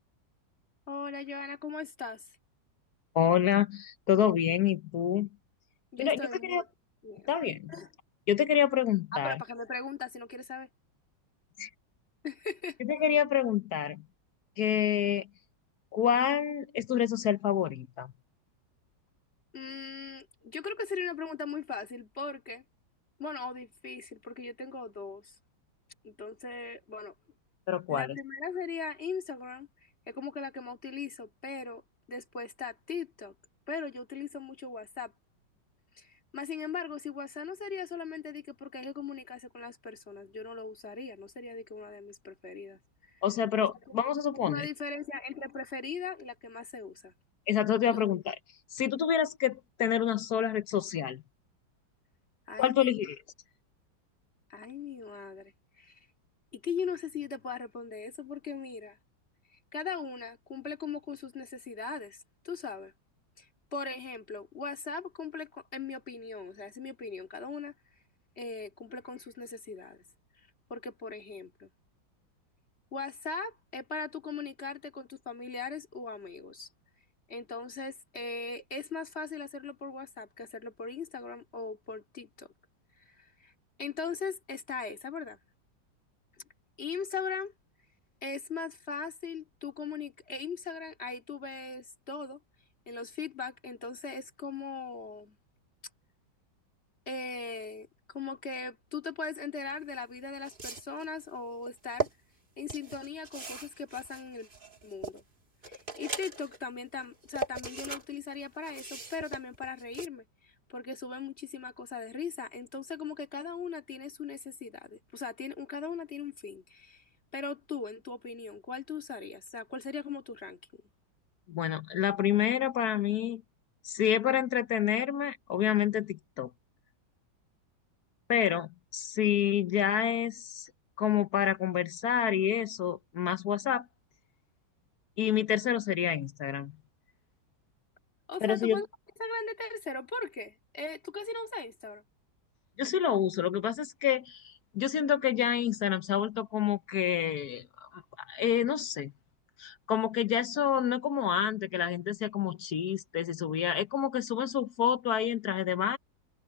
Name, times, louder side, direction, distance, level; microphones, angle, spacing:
voice 1, 0.9-2.2 5.9-6.6 7.0-7.3 7.7-7.9 9.1-10.7 12.2-12.8 19.5-22.6 23.2-25.3 26.0-27.1 27.9-29.7 30.1-31.8 32.1-33.3 33.7-35.1 36.0-42.8 43.6-43.7 44.5-47.1 47.9-48.1 52.5-53.0 54.5-56.0 56.5-59.0 59.7-62.9 63.4-63.5 63.7-67.7 68.4-70.0 70.7-71.7 72.9-76.7 77.3-82.5 83.1-83.5 83.8-85.4 86.8-87.5 88.2-92.4 92.9-95.4 97.1-102.1 102.6-104.5 104.8-105.2 105.6-117.0 117.3-120.8 138.3-138.9 139.2-142.0, left 5 dB, 35° left, 2.5 m, -39 dB
voice 2, 3.1-5.3 6.0-6.6 7.3-7.7 8.3-9.4 11.6-11.7 12.8-14.0 14.6-15.3 15.9-18.1 27.7-28.2 43.2-44.7 47.5-48.4 48.7-51.2 52.6-53.2 121.5-123.4 123.8-126.5 128.3-130.7 131.0-133.9 135.2-136.7 138.4-138.8 142.8-148.0 148.3-149.1 149.6-156.0, left 10 dB, 60° left, 1.2 m, -28 dB
sound 1, 99.7-99.8 100.4-101.1 101.7-102.1 102.7-105.2 105.6-106.6 107.0-108.0 108.3-110.1, right 3 dB, 30° right, 2.0 m, -38 dB
omnidirectional pair, 2.1 m